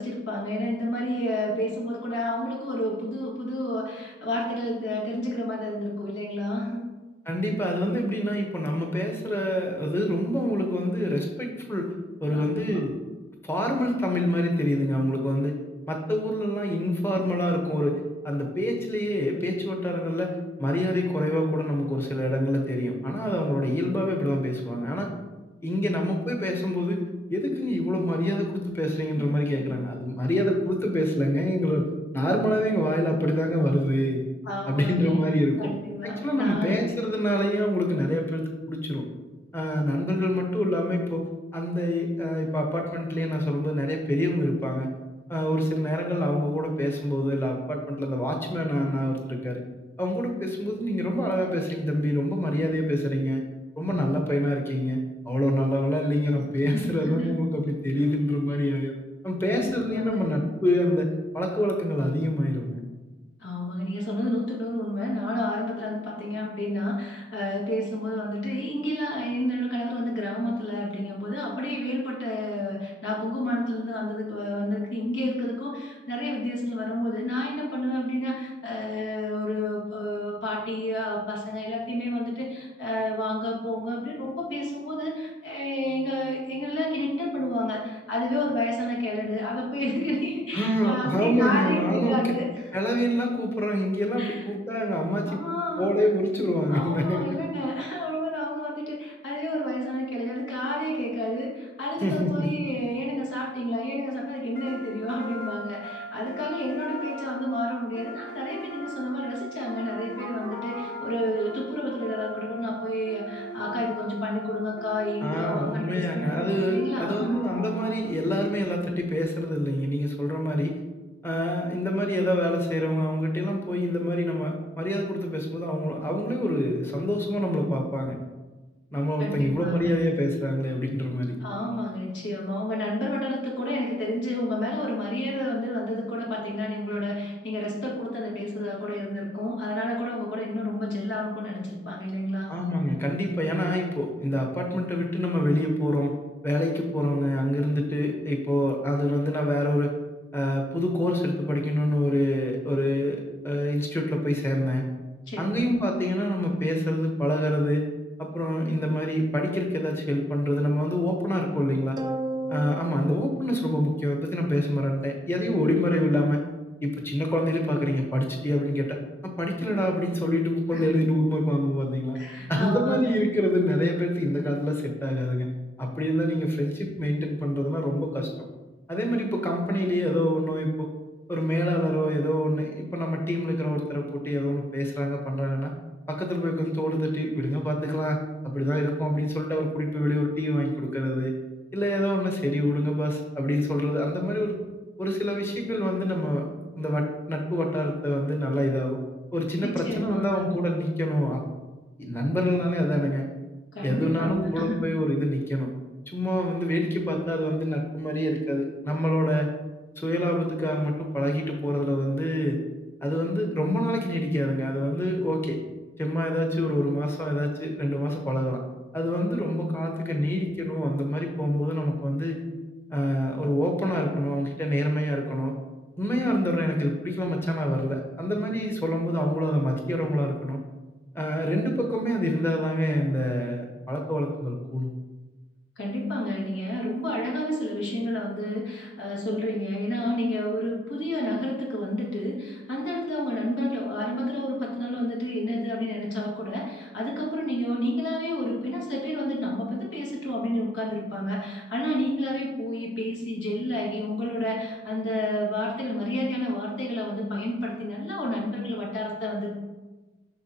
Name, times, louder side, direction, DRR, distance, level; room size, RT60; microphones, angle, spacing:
voice 1, 0.0-6.8 12.3-12.8 29.2-29.3 34.4-35.2 35.6-36.9 56.3-57.3 57.9-58.1 59.5-60.2 63.4-92.7 94.2-94.4 95.2-95.9 96.7-117.4 129.2-129.9 131.4-142.5 155.3-155.6 165.6-165.7 170.7-170.9 172.1-173.1 199.6-200.3 203.7-204.8 235.8-259.5, left 1 dB, 85° left, -3 dB, 1.8 m, -30 dB
voice 2, 7.3-11.9 12.2-12.9 13.4-15.6 15.9-25.1 25.6-27.0 27.3-31.9 32.1-34.2 34.7-35.6 36.0-39.1 39.5-44.9 45.3-49.6 50.0-53.4 53.8-55.0 55.2-59.0 59.2-61.1 61.3-62.8 90.5-92.2 92.7-95.4 95.8-97.4 102.0-102.5 115.2-120.8 121.2-128.2 128.9-131.4 142.5-146.1 146.4-149.9 150.3-154.9 155.4-157.8 158.2-162.0 162.5-166.4 166.8-169.0 169.2-172.2 172.5-175.5 175.8-178.3 178.9-180.9 181.3-185.7 186.1-188.2 188.4-191.4 191.7-194.6 195.0-196.5 196.8-199.0 199.3-201.4 202.0-203.2 203.8-205.7 206.1-209.5 210.0-212.6 213.0-215.6 216.0-218.6 218.9-222.4 222.9-225.5 226.0-230.6 231.1-234.9, equal, 15° left, 2 dB, 0.9 m, -26 dB
sound 1, 104.6-118.4, equal, 60° left, 2.2 m, -39 dB
sound 2, 162.0-164.6, right 2 dB, 25° right, 0.5 m, -34 dB
6.8 x 6.0 x 2.8 m, 1.2 s
head